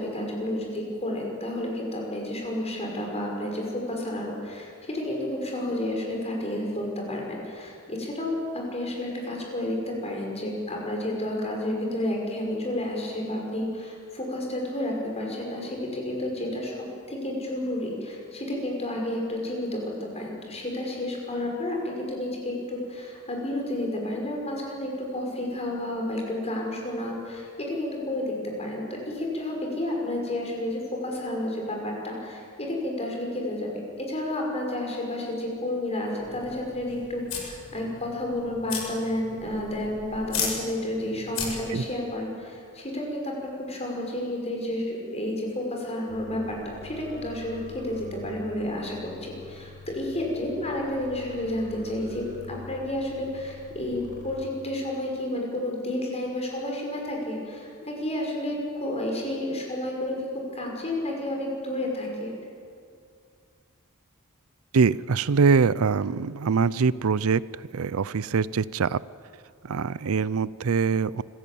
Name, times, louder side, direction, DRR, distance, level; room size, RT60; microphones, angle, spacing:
voice 1, 0.0-33.7 34.0-43.3 43.7-62.3, left 1 dB, 30° left, 0 dB, 5.9 m, -31 dB
sound 1, 36.2-41.9, left 5 dB, 75° left, 7.9 m, -36 dB
sound 2, 46.1-54.5, left 3 dB, 40° right, 6.0 m, -46 dB
voice 2, 64.7-69.0 69.6-71.2, right 5 dB, 90° right, 20 dB, 0.5 m, -23 dB
25.5 x 16.5 x 8.6 m, 2.3 s
head